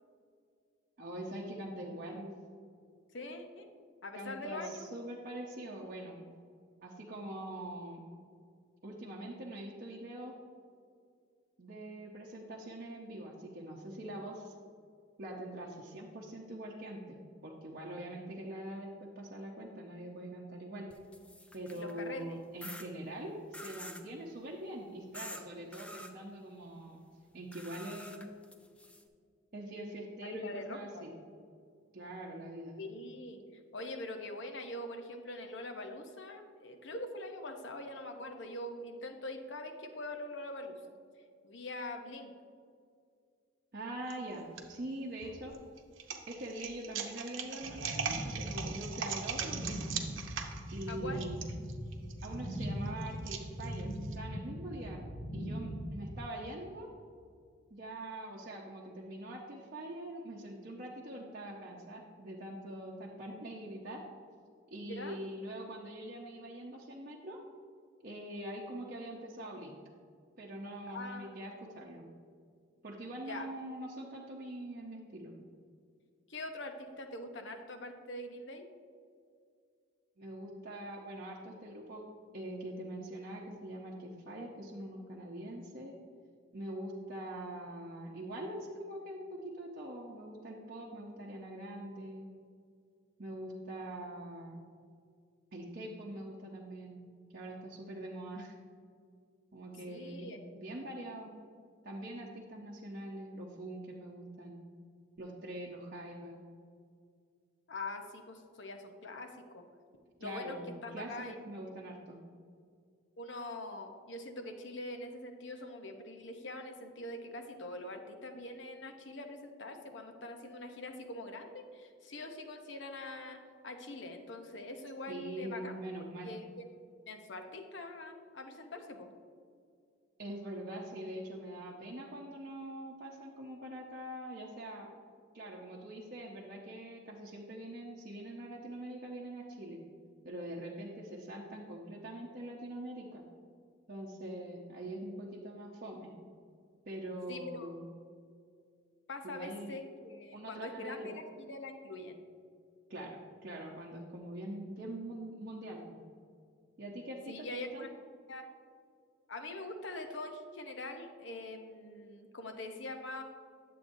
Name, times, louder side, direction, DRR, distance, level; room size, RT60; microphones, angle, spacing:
voice 1, 1.0-2.3 4.1-6.2 6.8-8.0 8.8-10.3 11.6-14.5 15.2-17.2 17.4-20.9 21.5-23.3 23.6-27.0 27.3-28.3 29.5-31.1 31.9-32.8 43.7-45.5 46.3-49.9 50.7-51.4 52.2-55.0 55.3-56.9 57.7-64.0 64.7-67.4 68.0-69.8 70.4-72.1 72.8-75.3 80.2-82.0 82.3-86.0 86.5-92.3 93.2-94.6 95.5-97.0 97.3-98.6 99.5-100.3 100.5-101.3 101.8-104.6 105.2-106.4 110.2-110.7 110.9-111.1 111.5-112.2 125.1-126.3 130.2-134.9 135.3-139.8 140.2-143.2 143.9-146.1 146.9-147.9 149.2-149.7 150.3-151.1 152.9-156.0 156.8-157.9, right 1 dB, 50° right, -4 dB, 0.7 m, -43 dB
voice 2, 3.1-3.7 4.0-4.9 21.7-22.4 30.2-31.0 32.8-33.4 33.7-40.9 41.4-42.3 50.9-51.2 64.8-65.2 70.9-71.3 73.3-73.5 76.3-78.7 99.9-100.4 107.7-109.6 110.2-111.4 111.6-111.7 113.2-125.7 126.2-126.7 127.1-129.1 147.3-147.9 149.1-152.2 157.3-157.9 158.3-158.5 159.3-163.2, left 2 dB, 65° left, 5 dB, 0.8 m, -43 dB
sound 1, 20.9-22.0 22.6-22.9 23.5-24.1 25.1-25.4 25.7-26.1 27.5-29.0, left 1 dB, 5° left, 0.4 m, -47 dB
sound 2, 44.1-44.6 45.2-54.2, right 6 dB, 85° right, 0.8 m, -40 dB
sound 3, 47.6-56.2, equal, 35° left, 1.4 m, -40 dB
9.9 x 7.6 x 2.6 m, 2.2 s
head